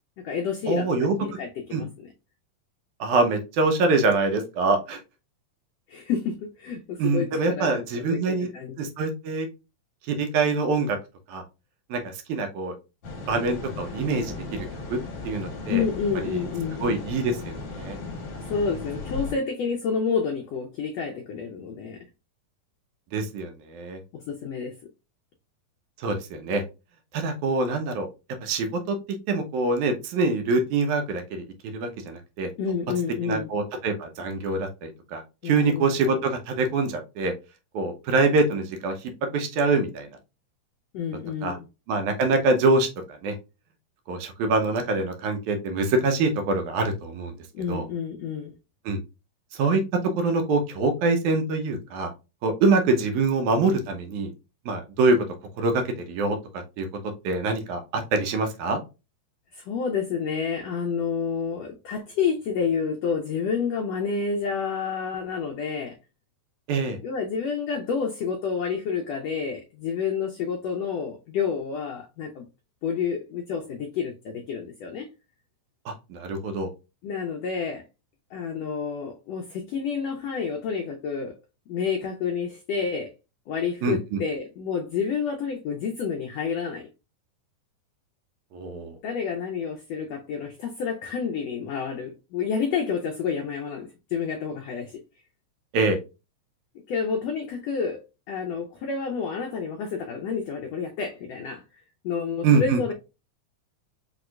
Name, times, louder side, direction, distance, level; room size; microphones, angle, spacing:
voice 1, 0.2-1.9 5.9-8.9 15.7-16.9 18.5-22.0 24.1-24.7 32.6-33.5 35.4-36.2 40.9-41.7 47.5-48.5 59.5-66.0 67.0-72.5 72.8-75.1 77.0-77.8 78.3-81.4 81.7-83.1 83.5-86.9 89.0-95.0 96.9-101.6 102.0-102.9, left 6 dB, 90° left, 1.4 m, -29 dB
voice 2, 0.7-1.2 1.7-1.8 3.0-5.0 7.0-8.5 8.8-9.5 10.1-11.0 11.3-11.4 11.9-12.8 13.3-15.0 15.2-15.8 16.2-16.4 16.8-18.0 23.1-24.0 26.0-26.6 27.1-28.1 28.4-29.0 29.3-31.4 31.7-32.5 33.2-37.3 37.7-38.9 39.3-40.1 41.4-41.6 41.9-42.9 43.2-43.4 44.1-47.4 47.7-47.8 48.9-49.0 49.6-49.8 50.2-52.1 52.4-54.3 54.7-55.2 55.6-55.8 56.1-56.4 56.8-56.9 57.2-58.8 66.7-67.0 75.9-76.7 83.8-84.2 88.5-89.0 95.7-96.0 102.4-102.8, right 3 dB, 75° right, 2.2 m, -24 dB
sound 1, 13.0-19.4, left 3 dB, 55° left, 2.3 m, -36 dB
6.1 x 3.0 x 2.3 m
omnidirectional pair, 3.8 m